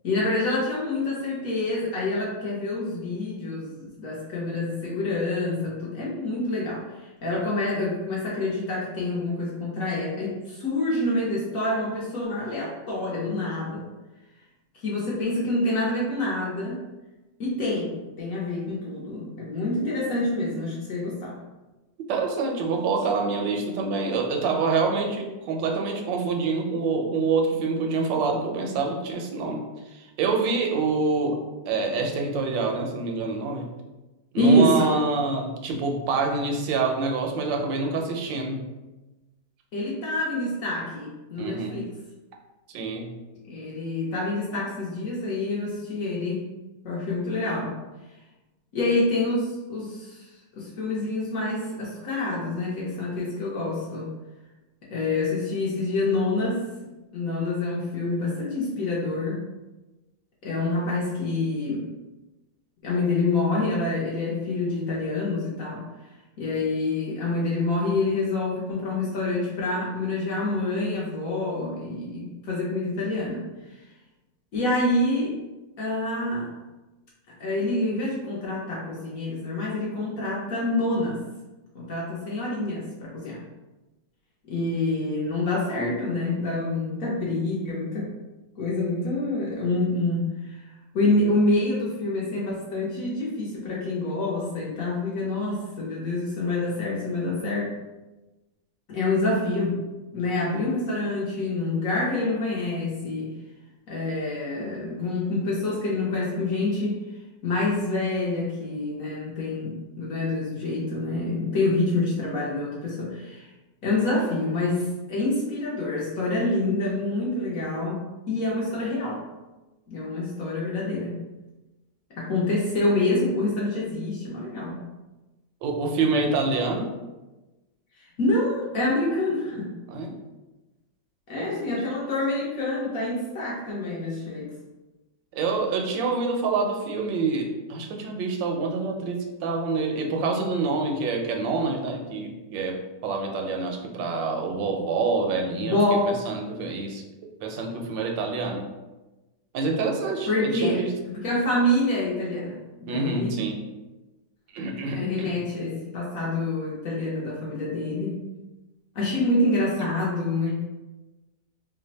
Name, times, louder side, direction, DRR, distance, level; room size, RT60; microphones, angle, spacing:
voice 1, 0.0-6.8 7.2-13.8 14.8-16.8 17.4-21.4 34.4-35.0 39.7-41.9 43.4-46.4 46.8-47.7 48.7-50.3 50.5-54.1 54.9-56.6 57.1-59.4 60.4-61.9 62.8-65.8 66.4-73.4 74.5-75.4 75.8-76.5 77.4-81.2 81.7-83.5 84.5-88.1 88.6-90.6 90.9-97.7 98.9-99.8 100.1-103.3 103.9-107.0 107.4-113.5 113.8-119.2 119.9-121.1 122.2-124.8 128.2-129.7 131.3-134.5 145.6-146.1 150.3-153.5 154.9-158.2 158.9-160.5, left 2 dB, 60° left, -5 dB, 1.0 m, -27 dB
voice 2, 22.1-29.6 29.9-33.7 34.3-38.6 41.4-41.8 42.7-43.1 125.6-126.9 129.9-130.1 131.4-131.8 135.3-145.8 146.1-147.0 147.4-148.6 149.5-150.9 152.9-153.6 154.5-155.4, right 4 dB, 80° right, 2 dB, 1.3 m, -26 dB
3.3 x 2.1 x 3.9 m, 1.1 s
omnidirectional pair, 2.0 m